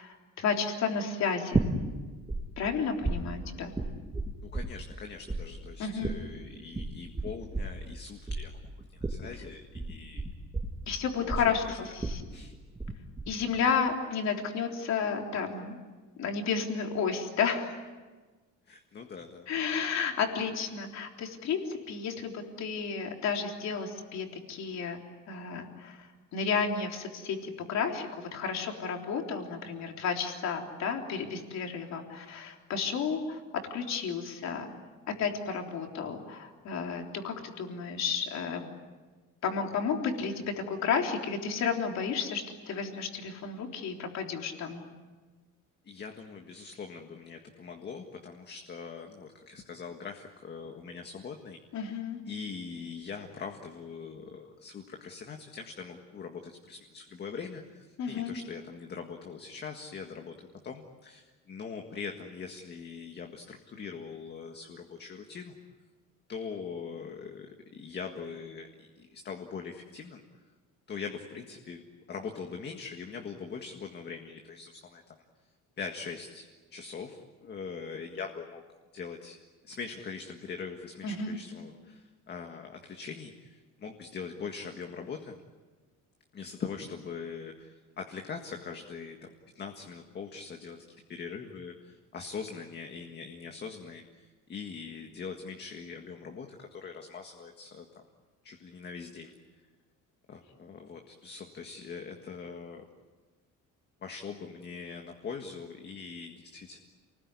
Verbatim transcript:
два часа на связи. Правильно понимаю тебя? Ну, конечно, конечно, даже, то есть, Мгм. э, и и полдня, и сутки я могу быть не на связи, и И всё будет вообще без хорошо. разницы. И Земля не наткнется там на небесную ось, да? Ну да, да. Отлично. То есть, в принципе, если бы ты даже сделала себе такие, а, ныряния в соцсети по графику, вот хорошо поработал, например, два часа, да, пере без перерыва, пошел, отключился, опять поработал, э, то как ты думаешь, э, помо помог бы ли тебе такой график, или ты всё равно боишься, что ты возьмешь телефон в руки и пропадешь там? Я думаю, безусловно бы мне это помогло, потому что, ну, вот как я сказал, график, э, у меня свободный, Мгм. и я оправдываю свою прокрастинацию тем, что я могу работать плюс-минус в любое время. И не то, Мгм. что я там не доработал сейчас, я доработаю потом. Но при этом, если я бы структурировал, э, свою рабочую рутину, то, э, я бы и стал бы более эффективным, то я бы, в принципе, работал бы меньше, и у меня было бы больше свободного времени. То есть, условно, там пять шесть часов, э, я бы мог делать с меньшим количеством перерывов и с меньшим Мгм. количеством, а, отвлечений, мог бы сделать больше объем работы, вместо того, чтобы отвлекаться каждые там пятнадцать минут, полчаса, делать какие-то перерывы осознанные и не и неосознанные, и делать меньший объем работы, который размазывается там чуть ли не на весь день. А, вот, безусловно, то есть, э, это пошло бы мне на пользу и действительно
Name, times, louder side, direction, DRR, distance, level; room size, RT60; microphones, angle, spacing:
voice 1, 0.0-1.6 2.6-3.7 5.8-6.1 10.9-12.2 13.3-15.8 16.2-17.8 19.5-25.0 25.3-34.7 35.1-38.7 39.4-44.8 51.7-52.2 58.0-58.4 81.0-81.4, left 6 dB, 55° left, 3 dB, 3.6 m, -32 dB
sound 1, 1.5-2.4 2.6-5.0 5.3-12.9 13.2-13.7, right 3 dB, 10° right, 2.7 m, -32 dB
voice 2, 4.4-8.6 8.9-10.3 11.4-11.8 12.3-12.5 18.7-19.5 45.8-51.6 52.3-65.5 66.3-68.7 69.0-70.2 70.9-71.8 72.1-75.0 75.8-78.6 78.9-79.4 79.6-85.4 86.3-90.8 91.1-94.0 94.5-97.8 98.4-99.3 100.3-102.8 104.0-106.8, left 5 dB, 30° left, 3 dB, 1.8 m, -42 dB
29.0 x 20.0 x 9.8 m, 1.3 s
cardioid pair, 170°, 33 cm